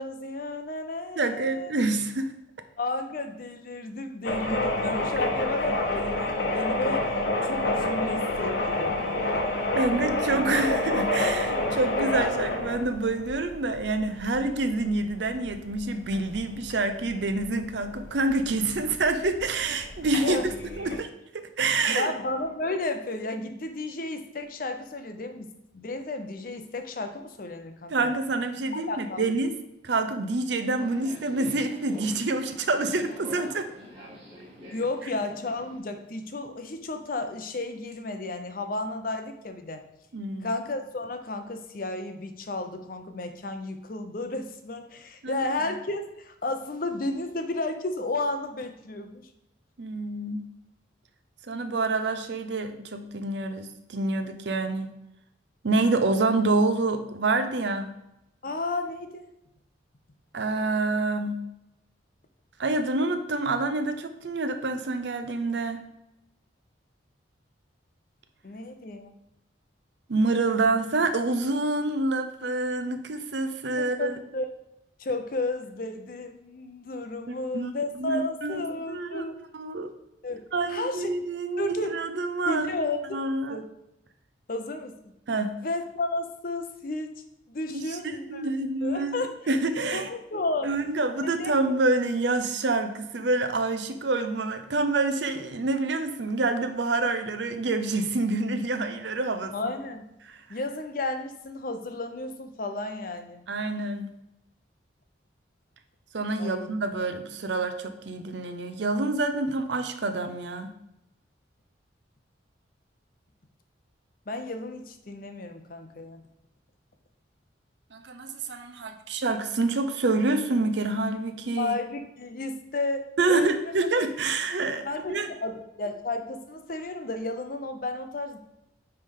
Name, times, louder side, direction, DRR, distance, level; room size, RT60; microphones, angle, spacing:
voice 1, 0.0-1.7 2.8-7.1 7.4-9.5 20.2-20.4 21.9-28.1 28.7-29.3 34.7-39.8 40.4-49.2 58.4-59.3 68.4-69.1 73.8-74.5 75.0-79.4 80.2-81.1 81.6-81.9 82.5-83.0 83.5-83.7 84.5-85.0 85.6-87.2 87.5-88.5 88.8-89.4 89.9-90.7 91.4-91.5 99.5-100.0 100.5-103.5 106.4-106.7 114.3-116.2 121.6-124.1 124.8-128.4, left 2 dB, 45° left, 6 dB, 0.6 m, -33 dB
voice 2, 1.2-2.3 9.7-22.1 27.9-29.5 29.8-33.7 40.1-40.6 45.2-45.4 49.8-50.5 51.5-54.9 55.6-57.9 60.3-61.4 62.6-65.8 70.1-74.2 77.3-77.7 78.0-79.9 80.5-82.7 83.1-83.6 85.3-85.5 87.7-90.1 90.6-99.5 100.2-100.4 103.5-104.1 106.1-110.7 117.9-121.7 123.2-125.3, right 2 dB, 65° right, 8 dB, 0.6 m, -27 dB
Washing Machine Washing cycle (contact mic), 4.2-21.0, left 2 dB, 65° left, 0.9 m, -28 dB
Subway metro underground, 30.7-35.8, equal, 25° right, 2.5 m, -45 dB
9.5 x 3.3 x 3.7 m, 0.86 s
head